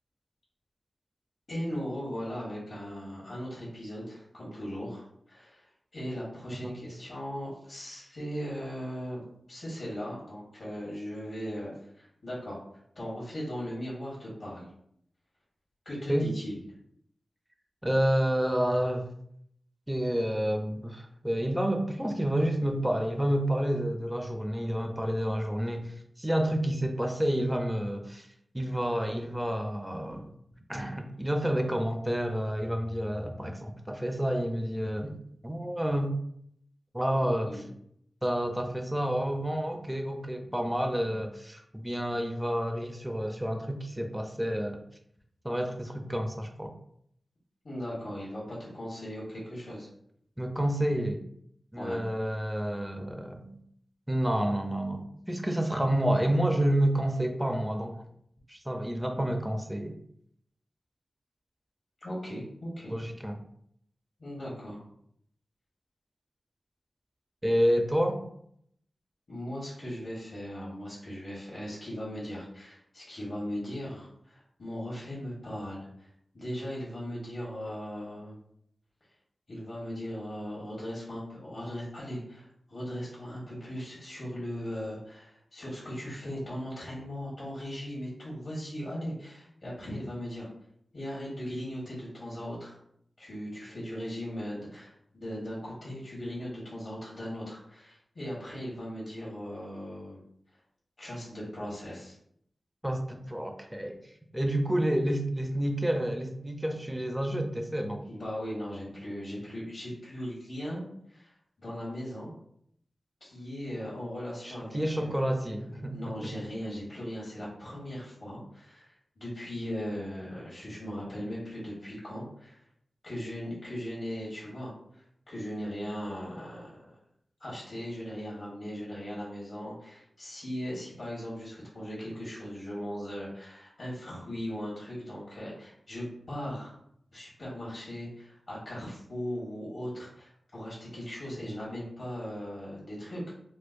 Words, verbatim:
Et nous revoilà avec un, un autre épisode, comme toujours. Et la prochaine question, c'est euh, c'est celle-là. Donc, euh, je vais... euh, d'accord. Ton reflet dans le miroir te parle. Que te Ok. dit-il? Euh, et, euh, euh, il va me, je pense qu'il va juste me parler. Il va me parler de, de la journée. Il va me parler de la journée. S'il y a un truc qui s'est passé, il va me, il va, il va, il va faire des commentaires. Euh, il va me dire, euh, par exemple, t'as fait ça. Il me dit, euh, oh, euh, ah, euh, Oui. t'as, t'as fait ça. Oh, bon, ok, ok, pas mal. Euh, ou bien il va rire sur, euh, sur un truc qui s'est passé. Euh, ça va être des trucs comme ça, je crois. D'accord, il va pas te conseiller ou quelque chose. Me conseiller. Ouais. Euh, Non, non, non, non. Puisque ça sera moi, et moi, je ne me conseille pas moi, donc ça, va- il ne va pas me conseiller, Ok, ok. logiquement. D'accord. Et toi? Moi, ce que je vais faire, moi, ce que je vais faire, ce qu'il va me dire, ce qu'il va me dire, mon reflet me parle. Déjà, il va me dire, euh, il va me dire, euh, redresse-toi un peu, redresse, allez, redresse-toi un peu plus sur le, euh, sur ce que tu fais, ton entraînement, ton régime et tout. Vas-y, allez. Et après, il va me dire, et arrête de grignoter de temps à autre. Tu, tu fais du régime euh, d- d- d'un côté et tu grignotes de temps à autre d'un autre. Et après, il va me dire, euh, trust the process. Fast Pro, ok. Et du coup, les, les, les sneakers, les sneakers, tu les as jetés, c'est bon. Bah oui, non, j'ai plus, j'ai plus, j'ai plus rien dans la maison qui est euh, en relation Qui est avec. euh, chocolatier? Non, j'ai rien, j'ai plus rien. C'est la première fois depuis, euh, je, je me rappelle même plus depuis quand, que je, n- que je n'ai, tu vois, que je n'ai rien euh, acheté, je n'ai rien ramené, je n'ai rien à la maison. Si, euh, si par exemple je souhaite manger quelque chose, je mange euh, un fruit ou un truc, donc euh, je pars au supermarché, à Carrefour ou autre pour acheter quelque chose et je ramène pas euh, des trucs.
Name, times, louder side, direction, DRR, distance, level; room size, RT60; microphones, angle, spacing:
voice 1, 1.5-9.2 9.5-12.6 12.9-14.7 15.8-16.6 37.1-37.7 47.6-49.9 51.7-52.0 62.0-63.0 64.2-64.8 69.3-78.4 79.5-90.5 90.9-92.8 93.2-100.2 101.0-102.1 108.1-112.3 113.2-115.1 115.9-122.6 123.0-126.8 127.4-136.8 137.1-143.3, equal, 70° left, -7 dB, 1.2 m, -38 dB
voice 2, 17.8-19.1 19.9-28.3 28.5-30.3 30.7-35.2 35.4-36.2 36.9-37.5 38.2-44.8 45.4-46.7 50.4-51.2 51.7-53.6 54.1-58.0 58.5-60.0 62.9-63.4 67.4-68.2 102.8-104.0 104.3-108.0 114.4-116.4, right 1 dB, 10° right, 4 dB, 0.4 m, -29 dB
4.4 x 2.0 x 2.5 m, 0.70 s
cardioid pair, 45°, 0 cm